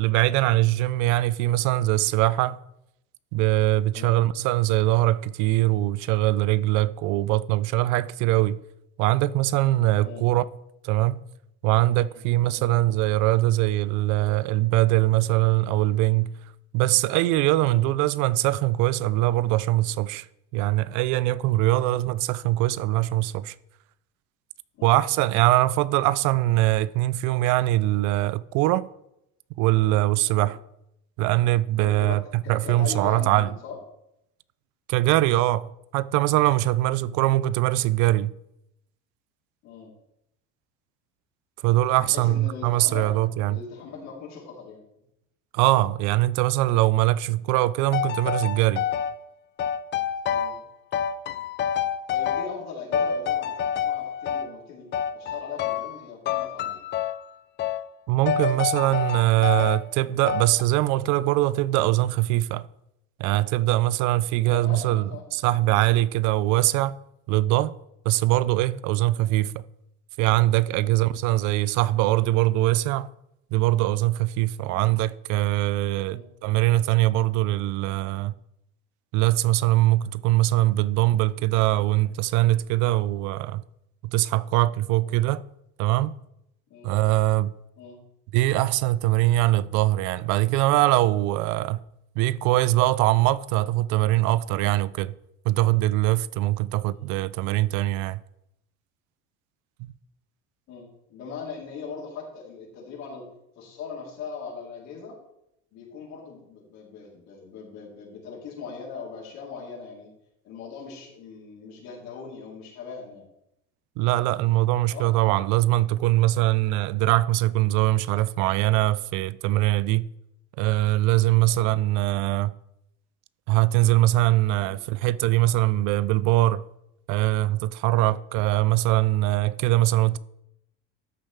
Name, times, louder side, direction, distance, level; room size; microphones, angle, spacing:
voice 1, 0.0-2.6 3.3-8.6 9.0-10.4 10.8-11.2 11.6-16.3 16.7-20.3 20.5-23.5 24.8-28.9 29.6-30.6 31.2-33.5 34.9-38.3 41.6-43.6 45.5-48.9 58.1-62.7 63.2-65.0 65.3-67.0 67.3-67.8 68.1-69.6 70.2-73.1 73.5-78.3 79.1-83.6 84.0-85.4 85.8-86.1 86.8-87.5 88.3-91.8 92.2-95.1 95.5-98.2 114.0-120.1 120.6-122.5 123.5-126.6 127.1-130.2, right 16 dB, 70° right, 0.5 m, -22 dB
voice 2, 31.8-33.8 36.8-37.0 39.6-39.9 42.0-43.1 43.5-44.8 50.3-50.5 52.1-56.8 64.4-65.2 65.5-65.7 68.3-68.5 69.2-69.3 70.8-71.0 74.6-74.8 76.1-76.3 85.0-85.2 86.7-86.9 87.8-88.0 100.7-103.3 103.6-105.2 105.7-110.1 110.4-113.3 114.9-115.1 121.4-121.7 124.6-124.8 127.9-128.2, left 5 dB, 60° left, 4.0 m, -40 dB
sound 1, 47.9-49.2 49.6-50.7 50.9-52.6 52.9-54.5 54.9-56.0 56.3-57.2 57.6-57.9 58.3-59.8 60.3-60.6, left 8 dB, 35° left, 0.5 m, -27 dB
13.0 x 7.0 x 3.5 m
supercardioid pair, 120°, 31 cm